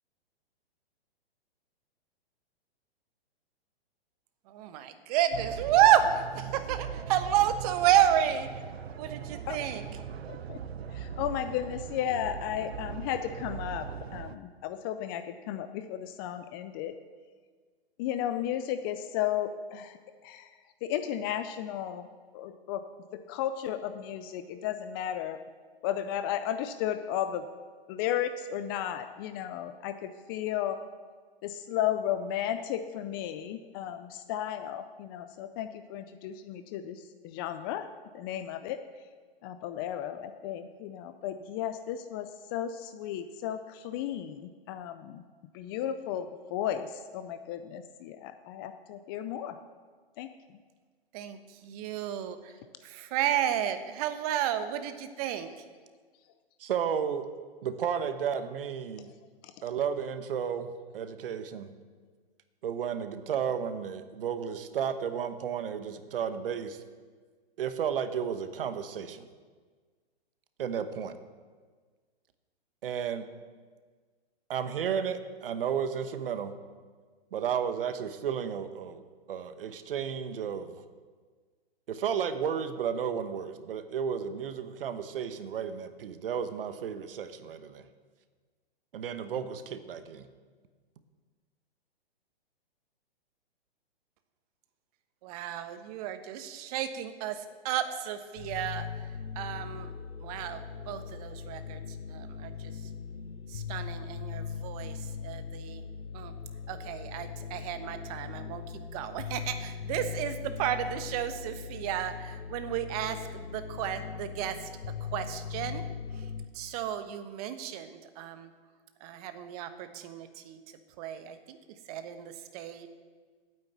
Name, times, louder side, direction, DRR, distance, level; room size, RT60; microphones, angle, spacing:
voice 1, 4.5-8.5 9.0-9.8 51.1-52.5 52.8-55.5 95.2-98.9 99.3-99.9 100.2-101.8 102.1-102.7 103.5-105.8 106.1-106.3 106.7-114.7 115.1-115.9 116.5-118.5 119.0-120.6 121.0-121.6 121.9-122.9, right 11 dB, 40° right, 9 dB, 1.1 m, -31 dB
sound 1, 5.3-14.4, right 7 dB, 75° right, 0.7 m, -40 dB
voice 2, 10.3-10.6 10.9-13.9 14.1-16.9 18.0-20.0 20.2-20.5 20.8-22.1 22.3-22.8 23.1-25.4 25.8-27.4 27.9-30.8 31.4-37.9 38.1-38.8 39.4-45.2 45.5-49.5 50.2-50.3 59.4-59.5, left 10 dB, 25° left, 9 dB, 0.4 m, -34 dB
voice 3, 56.6-57.3 57.6-59.1 59.6-61.8 62.6-66.8 67.6-69.3 70.6-71.2 72.8-73.3 74.5-76.5 77.3-79.0 79.3-80.7 81.9-87.8 88.9-90.3, right 7 dB, 60° right, 10 dB, 1.1 m, -33 dB
sound 2, 98.4-116.5, left 6 dB, 85° left, 1.0 m, -40 dB
9.2 x 8.9 x 8.1 m, 1.5 s
hypercardioid pair, 130°, 31 cm